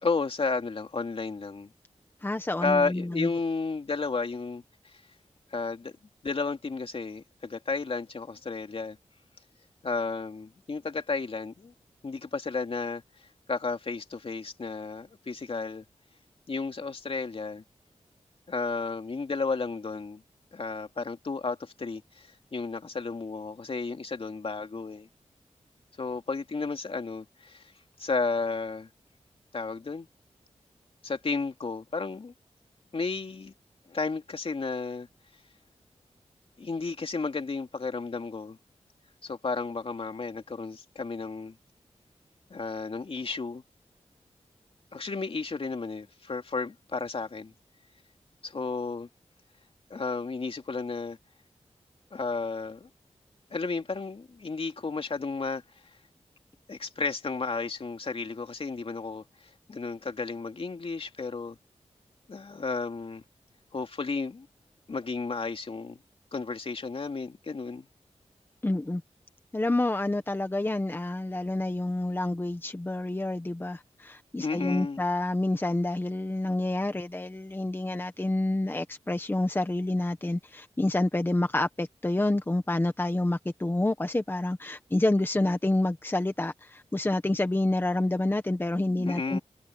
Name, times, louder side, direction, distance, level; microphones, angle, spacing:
voice 1, 0.0-1.7 2.6-4.6 4.9-5.0 5.5-5.9 6.2-9.0 9.8-11.7 12.0-13.0 13.5-15.8 16.5-17.6 18.5-20.2 20.5-25.1 26.0-27.7 28.0-28.9 29.5-30.1 31.0-32.3 32.9-33.5 33.9-35.1 36.6-38.6 39.2-41.5 42.5-43.6 44.9-47.5 48.4-49.1 49.9-51.2 52.1-52.9 53.5-55.6 56.7-61.5 62.3-63.2 63.7-64.5 64.9-66.0 66.3-67.9 74.4-75.0 88.9-89.4, left 4 dB, 55° left, 2.7 m, -32 dB
voice 2, 2.2-3.3 68.6-69.0 69.5-89.4, left 2 dB, 20° left, 1.4 m, -28 dB
wide cardioid pair, 130°, 12 cm